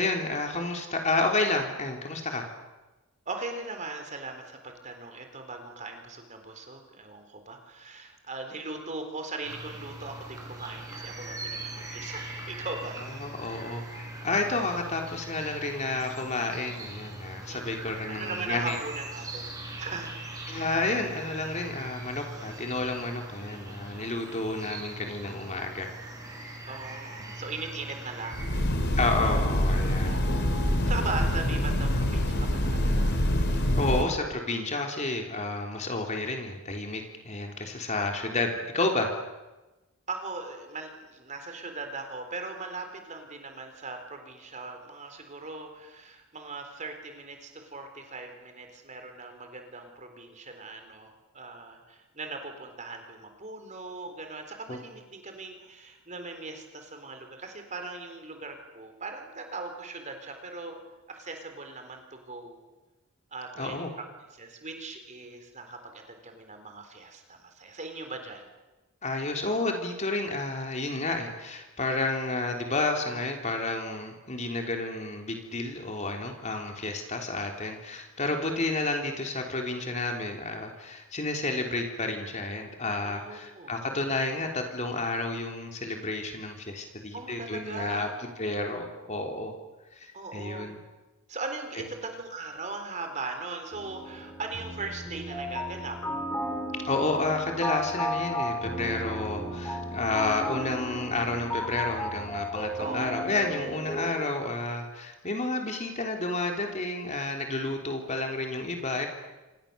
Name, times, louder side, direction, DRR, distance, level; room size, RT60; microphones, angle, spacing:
voice 1, 0.0-2.5 13.2-18.8 20.5-25.9 26.4-26.6 29.0-30.2 33.8-39.1 54.7-54.8 63.6-63.9 69.0-88.1 88.4-89.6 89.9-90.8 91.8-91.9 96.8-109.1, left 2 dB, 35° left, 3 dB, 3.5 m, -30 dB
voice 2, 3.3-13.0 17.5-20.2 26.7-28.5 30.0-33.3 40.1-60.8 61.1-62.6 63.3-64.1 64.3-68.5 83.0-83.8 87.1-88.1 90.1-90.7 91.3-96.0 102.8-103.2, right 3 dB, 35° right, 5 dB, 4.0 m, -39 dB
sound 1, 9.4-28.4, right 2 dB, 15° right, 6.4 m, -41 dB
Train, 28.3-34.0, left 1 dB, 50° left, 3.6 m, -25 dB
sound 2, 93.7-104.1, equal, 10° left, 4.5 m, -34 dB
28.5 x 26.5 x 7.0 m, 1.1 s
head